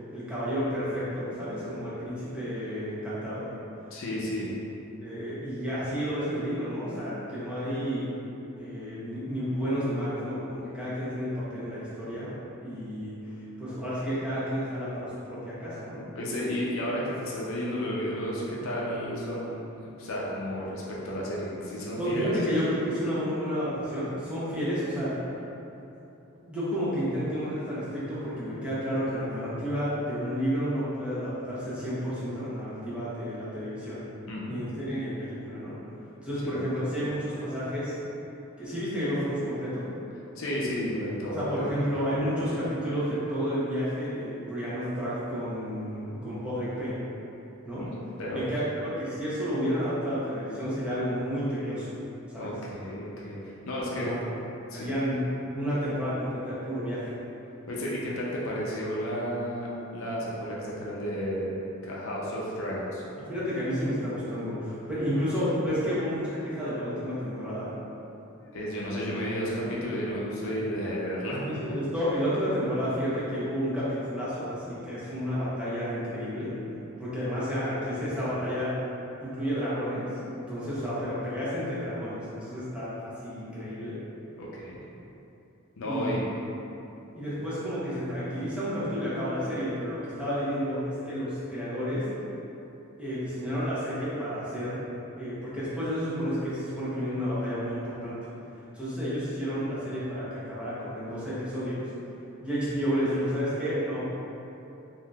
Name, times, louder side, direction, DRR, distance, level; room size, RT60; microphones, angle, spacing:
voice 1, 0.1-3.5 5.0-8.1 8.6-16.1 22.0-25.2 26.3-34.0 34.5-35.8 36.2-38.0 38.6-39.9 41.2-47.0 47.6-47.9 48.3-51.9 52.3-52.6 53.9-54.2 54.7-57.1 63.2-67.7 70.4-70.5 71.4-76.6 77.0-78.8 79.2-84.0 85.8-86.2 87.1-92.1 93.0-94.8 95.2-98.2 98.7-101.9 102.4-104.3, equal, 5° right, -11 dB, 0.7 m, -31 dB
voice 2, 3.9-4.5 16.1-19.6 20.0-22.3 34.3-34.6 36.4-36.6 40.4-41.7 47.8-47.9 48.2-48.5 52.3-54.1 54.7-54.9 57.7-61.5 61.8-63.0 68.4-71.5 84.4-84.8 85.8-86.2, equal, 70° left, -5 dB, 0.5 m, -32 dB
3.5 x 2.6 x 2.3 m, 2.9 s
head